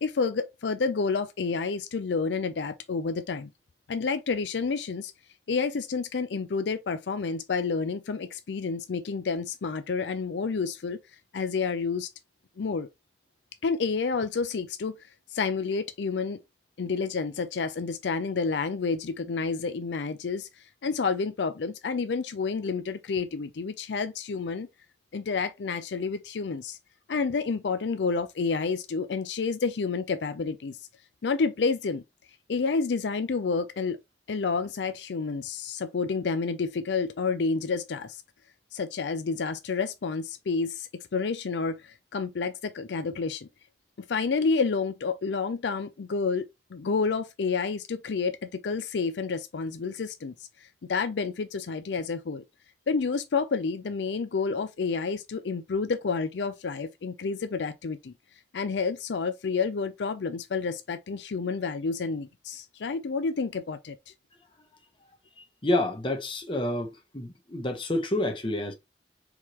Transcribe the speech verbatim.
A furg- further goal of A I is to learn and adapt over the time. Unlike traditional missions, A I systems can improve their performance by learning from experience, making them smarter and more useful as they are used more. And A I also seeks to simulate human intelligence, such as understanding the language, recognize the images, and solving problems, and even showing limited creativity, which helps human interact naturally with humans. And the important goal of A I is to enhance the human capabilities, not replace them. A I is designed to work al- alongside humans, supporting them in a difficult or dangerous task, such as disaster response, space exploration, or complex the calculation. Finally, a long long term goal goal of A I is to create ethical, safe, and responsible systems that benefit society as a whole. When used properly, the main goal of A I is to improve the quality of life, increase the productivity, and help solve real world problems while respecting human values and needs. Right? What do you think about it? Yeah, that's uh, that's so true actually. As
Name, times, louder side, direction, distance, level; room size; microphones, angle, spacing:
voice 1, 0.0-3.5 3.9-5.1 5.5-11.0 11.3-12.1 12.6-12.9 13.6-15.0 15.3-16.4 16.8-20.5 20.8-24.7 25.1-26.8 27.1-30.8 31.2-32.0 32.5-34.0 34.3-38.2 38.7-43.5 44.1-50.3 50.6-52.4 52.9-58.1 58.5-64.0, left 4 dB, 80° left, 0.5 m, -29 dB
voice 2, 65.4-68.7, left 1 dB, 30° left, 1.2 m, -29 dB
4.7 x 3.6 x 3.0 m
head